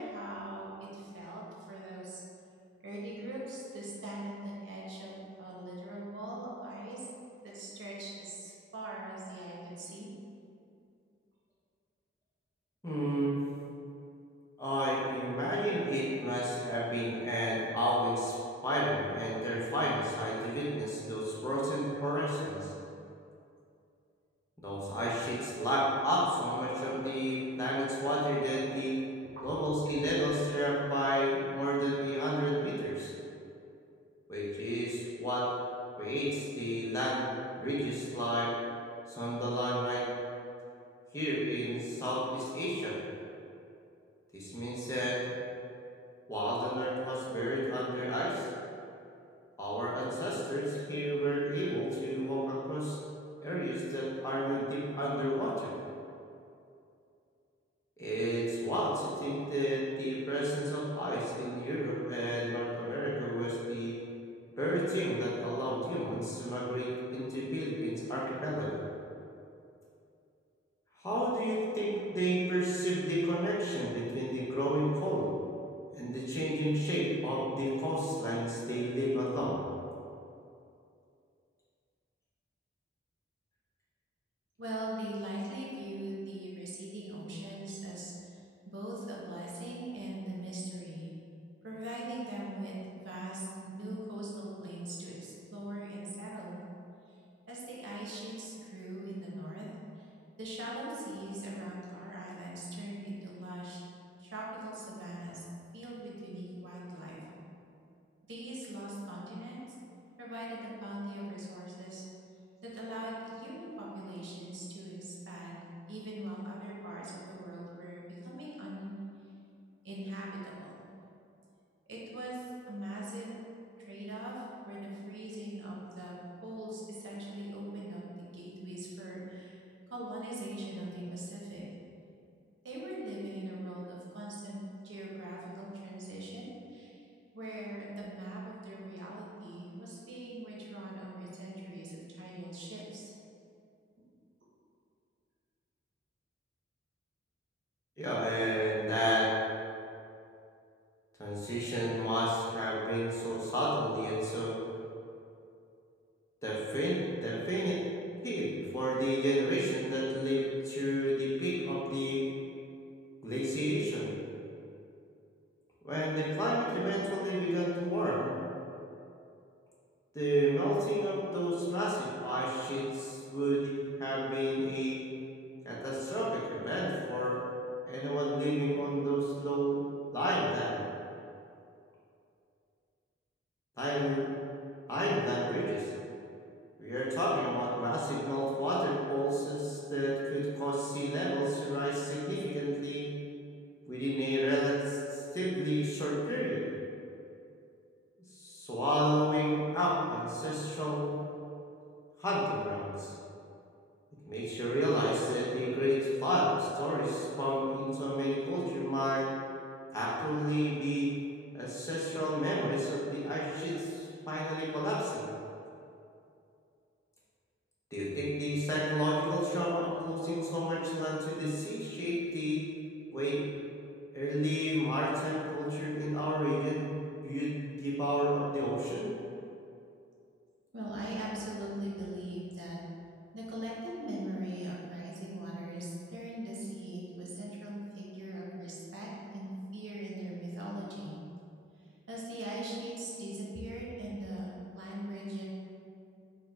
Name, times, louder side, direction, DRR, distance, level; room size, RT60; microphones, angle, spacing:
voice 1, 0.0-2.2 2.8-7.1 7.4-10.1 29.2-29.6 84.6-91.1 91.6-96.6 97.1-97.2 97.5-99.7 100.0-100.1 100.4-103.8 104.2-105.5 105.7-107.2 108.3-109.6 110.2-112.0 112.6-118.9 119.8-120.8 121.9-123.5 123.8-126.1 126.4-129.6 129.9-131.7 132.6-137.1 137.3-143.1 230.7-232.8 233.3-241.2 242.1-245.4, right 1 dB, 90° right, -4 dB, 0.9 m, -41 dB
voice 2, 12.8-13.4 14.6-18.4 18.6-22.7 24.6-29.0 29.4-33.1 34.3-35.5 36.0-37.3 37.5-38.5 39.1-40.1 41.1-43.0 44.3-45.2 46.3-48.5 49.6-53.0 53.4-55.7 58.0-64.0 64.6-68.8 71.0-75.3 76.0-79.6 148.0-149.3 151.2-154.5 156.4-157.8 158.2-162.2 163.2-164.2 165.8-168.4 170.1-175.0 175.7-177.4 177.9-179.8 180.1-180.8 183.8-184.2 184.9-185.9 186.8-193.1 193.9-196.6 198.3-201.2 202.2-203.1 204.3-209.3 209.9-211.1 211.5-215.3 217.9-222.6 223.1-223.4 224.1-226.9 227.2-229.1, equal, 15° left, -6 dB, 0.6 m, -32 dB
4.9 x 2.2 x 3.4 m, 2.5 s
head